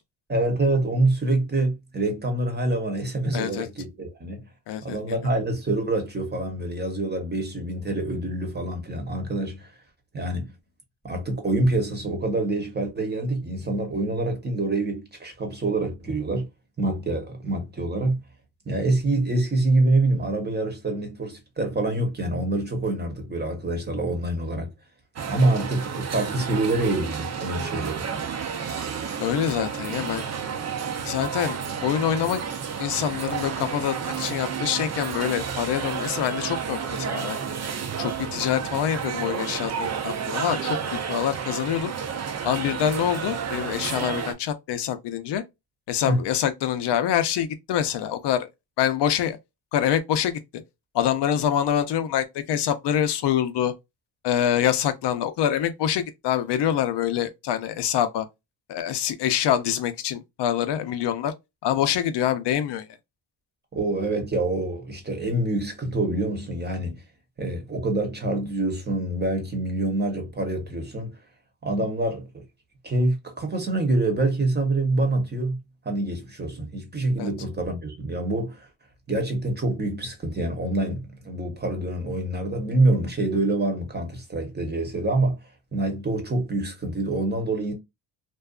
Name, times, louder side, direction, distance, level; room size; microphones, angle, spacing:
voice 1, 0.3-4.5 4.8-9.7 10.1-10.5 11.0-16.5 16.8-18.2 18.7-24.7 25.3-28.1 46.1-46.2 63.7-67.0 67.4-71.2 71.6-72.4 72.8-75.6 75.8-78.7 79.1-85.4 85.7-87.7, right 2 dB, 25° right, 0.9 m, -26 dB
voice 2, 3.3-3.7 4.7-5.2 29.2-30.2 31.0-32.4 32.8-37.4 38.0-40.8 41.1-41.9 42.4-45.4 45.9-48.5 48.8-49.4 49.7-50.4 50.9-53.7 54.2-58.3 58.7-61.3 61.6-62.9 77.2-77.3, left 10 dB, 70° left, 0.6 m, -25 dB
Casino Ambiance, 25.2-44.3, right 7 dB, 40° right, 0.6 m, -31 dB
2.6 x 2.3 x 2.3 m
cardioid pair, 100°, 43 cm